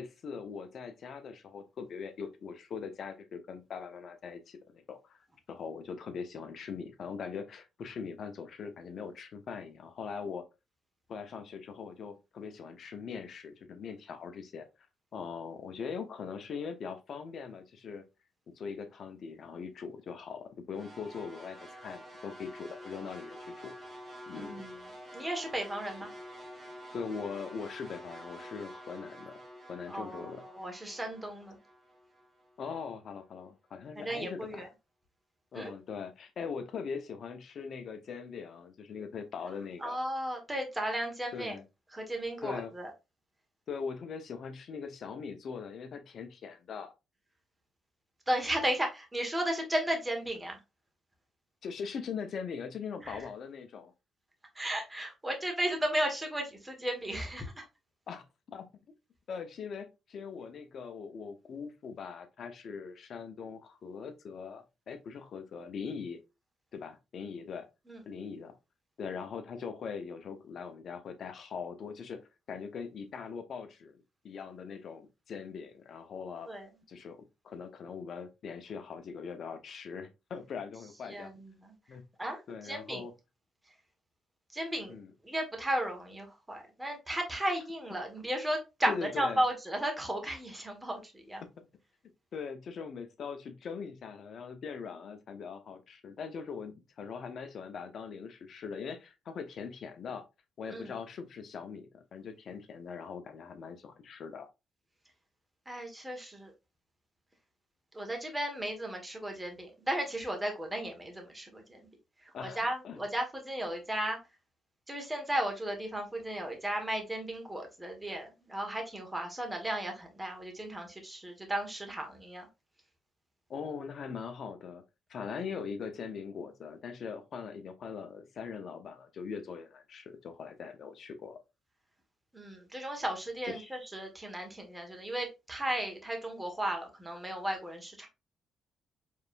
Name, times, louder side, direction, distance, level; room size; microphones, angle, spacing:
voice 1, 0.0-5.2 5.5-10.5 11.1-14.7 15.1-18.0 18.5-23.7 24.3-24.7 26.9-29.4 29.7-30.4 32.6-34.7 35.5-40.0 41.3-41.6 42.4-42.7 43.7-46.9 51.6-53.9 58.1-58.7 59.3-66.2 66.7-67.7 68.1-68.5 69.0-72.2 72.5-76.5 76.9-81.3 81.9-82.0 82.5-83.1 84.9-85.1 88.9-89.4 92.3-100.2 100.6-104.5 112.3-112.6 112.8-113.0 123.5-124.8 125.1-131.4 133.4-133.7, left 6 dB, 60° left, 0.8 m, -41 dB
sound 1, 20.7-33.0, equal, 35° right, 1.1 m, -49 dB
voice 2, 24.3-24.8 25.1-26.1 29.9-31.6 33.9-34.7 35.5-35.7 39.8-41.6 41.9-42.9 48.3-50.6 53.0-53.2 54.5-57.6 67.9-68.0 76.5-76.7 81.1-81.7 82.2-83.1 84.5-85.0 85.2-91.4 100.7-100.9 105.7-106.5 107.9-111.9 112.2-114.2 114.9-122.5 132.3-138.1, right 1 dB, 15° right, 1.5 m, -35 dB
4.8 x 3.4 x 2.5 m
cardioid pair, 90°, 0 cm